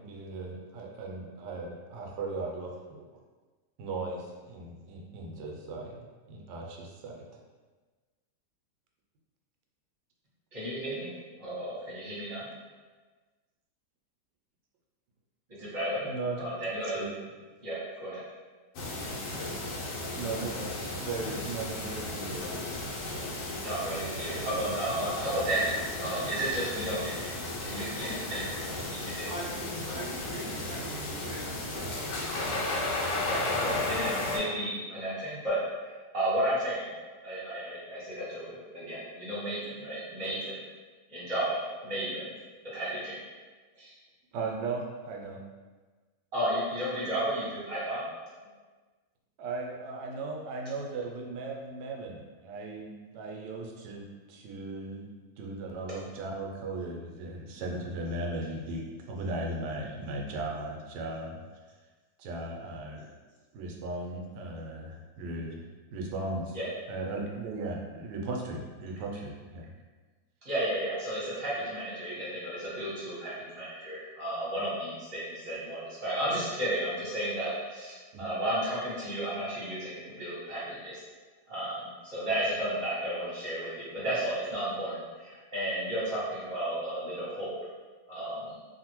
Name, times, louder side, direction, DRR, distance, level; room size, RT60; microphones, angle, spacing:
voice 1, 0.0-3.0 3.8-7.4 16.0-16.5 16.8-17.1 20.1-22.5 33.5-33.8 44.3-45.4 49.4-55.1 55.4-61.4 62.2-63.1 63.5-66.6 66.9-69.7 78.1-78.2, right 2 dB, 85° right, 0 dB, 1.2 m, -37 dB
voice 2, 10.5-11.1 11.4-12.5 15.6-16.0 16.4-17.1 17.6-18.2 23.6-27.3 27.6-28.5 28.9-29.3 33.2-37.0 37.2-40.6 41.1-42.3 42.6-43.2 43.8-43.9 46.3-48.0 66.5-66.7 70.4-81.0 81.5-87.5 88.1-88.5, right 1 dB, 25° right, -9 dB, 1.1 m, -33 dB
sound 1, 18.8-34.4, left 2 dB, 90° left, 1.3 m, -34 dB
voice 3, 29.3-32.4, right 1 dB, 50° right, -8 dB, 0.7 m, -41 dB
2.7 x 2.6 x 2.9 m, 1.3 s
omnidirectional pair, 1.8 m